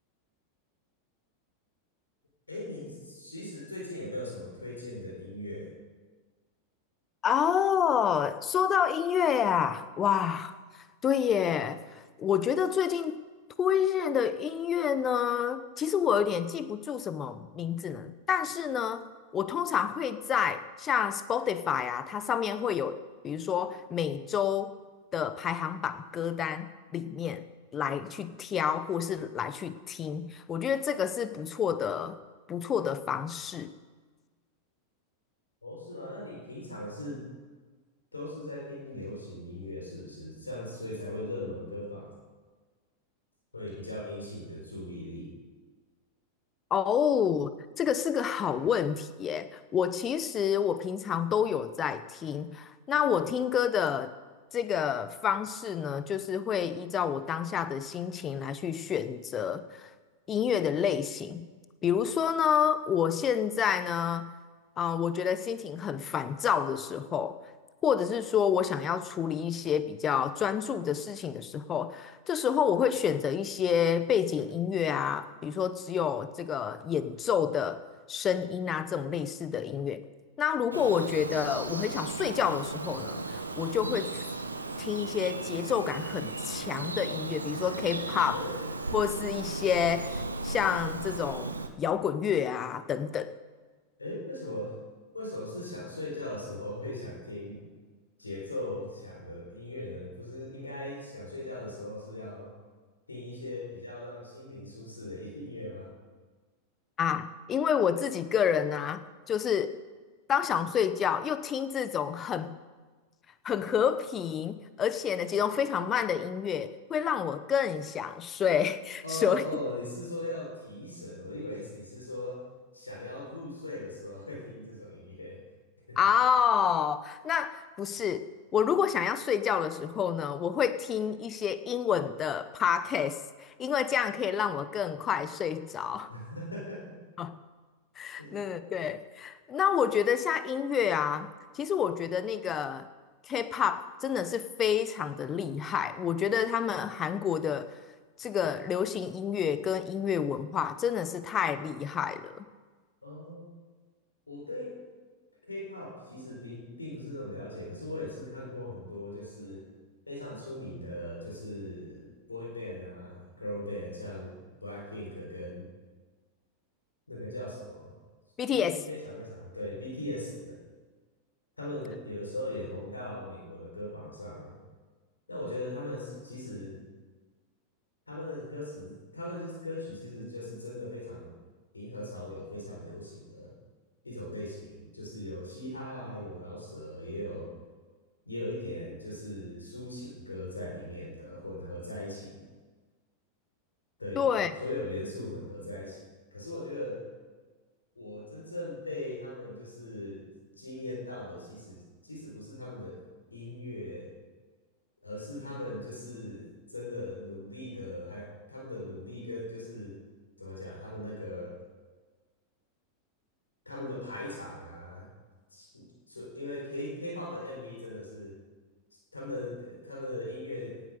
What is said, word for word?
哎，你其实最近有没有什么推荐的音乐？哦，说到音乐呀，哇，对耶，我觉得最近推荐的音乐呢，其实我有点记不住什么名字呢，但是呢，我通常会在像 Spotify 啊，它上面会有，比如说每周的排行榜歌单里面来去挑，或是来去听，我觉得这个是不错的，不错的方式。哦，是吗？那你平常是都是在听流行音乐，是不是？这样所以才会热门歌榜会比较引起你的注意力。哦，这个是个好问题耶。我其实我平常都有在听，那我听歌的这个方式呢，就是会依照我当下的心情来去选择音乐的类型。比如说呢，我现在呢，啊、我觉得心情很烦躁的时候，或者是说我想要处理一些比较专注的事情的时候，这时候我会选择一些背景音乐啊，比如说只有这个演奏的声音啊，这种类似的音乐。那如果我觉得我很想睡觉的时候呢，我就会听一些节奏感很强的音乐，比如说 K-pop，或是一些像这种摇滚乐啊等等。哎，为什么为什么是想睡觉的时候会想听节奏强的音乐呢？不是应该想睡觉的时候是要听一些比较让心灵舒适的音乐吗？啊，因为我自己个人啊，就是当想睡觉又听这种很很和平，而且呢节奏非常慢的音乐，会让我更想睡。所以哦，你是说要提神？我以为你是说想要入睡的时候会听这种音乐。哦，那不是我如果想要睡觉的时候呢，我会听一些英文的 podcast，因为这样可以让我更快睡着。嗯，对。那我觉得像音乐啊，其实我觉得那个 K-pop 真的是非常的厉害。我觉得他们韩国的这个流行音乐跟音乐文化真的是太厉害了。哦，我对 K-pop 其实并并不是那么了解，可是我也是看过很多就是非常出名的，就是 boy band 啊，girl band，像 Blackpink 跟那个叫什么新 B T S。 队长那场，对 B T S 的，他们有的时候也红到美国的歌榜上。那我觉得他们是其实他们的歌词，他们的歌曲其实就是真的非常迎合潮流、非常流行的一种类型，就是有嘻哈啊，有饶舌，也有也有一点就是抒情歌在里面的混合在一起的对。所有元素混合在一起。可是我觉得我真正被他们就是惊艳到的，其实其实不是他们的音乐，而是他们就是真的努力的，还他们的努力跟就是怎么讲，他们那个他们的排场啊，所因为 K K-pop 的 M V 真的是他们的他们的音乐。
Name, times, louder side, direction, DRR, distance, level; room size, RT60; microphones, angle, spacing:
voice 1, 2.5-5.7 35.6-37.2 38.1-42.1 43.5-45.3 88.3-88.5 94.0-94.8 95.1-97.7 98.2-102.5 103.1-105.9 119.0-125.4 125.9-126.0 136.1-136.9 138.2-138.4 153.0-153.5 154.3-154.8 155.4-159.7 160.1-165.6 167.1-167.9 168.5-170.6 171.6-174.6 175.3-176.8 178.1-181.3 181.7-183.5 184.0-187.5 188.3-192.4 194.0-196.0 196.3-197.0 197.9-200.3 200.6-203.0 203.3-204.1 205.0-210.0 210.4-211.6 213.7-215.1 215.5-218.4 219.1-220.8, left 1 dB, 80° left, -1 dB, 4.2 m, -39 dB
voice 2, 7.2-10.6 11.0-11.8 12.2-13.2 13.6-19.1 19.3-24.7 25.1-27.4 27.7-32.2 32.5-33.7 46.7-54.1 54.5-59.9 60.3-61.5 61.8-64.3 64.8-67.4 67.8-77.8 78.1-80.0 80.4-84.2 84.8-88.4 88.9-93.3 107.0-109.8 110.3-112.6 113.4-119.4 126.0-136.1 137.2-137.4 138.0-142.9 143.3-147.7 148.2-152.5 168.4-168.8 194.2-194.5, left 8 dB, 25° left, 13 dB, 0.9 m, -29 dB
Bird vocalization bird call bird song, 80.7-91.7, right 3 dB, 80° right, 1.0 m, -36 dB
17.5 x 9.2 x 6.7 m, 1.4 s
figure-of-eight pair, 90°, 0 cm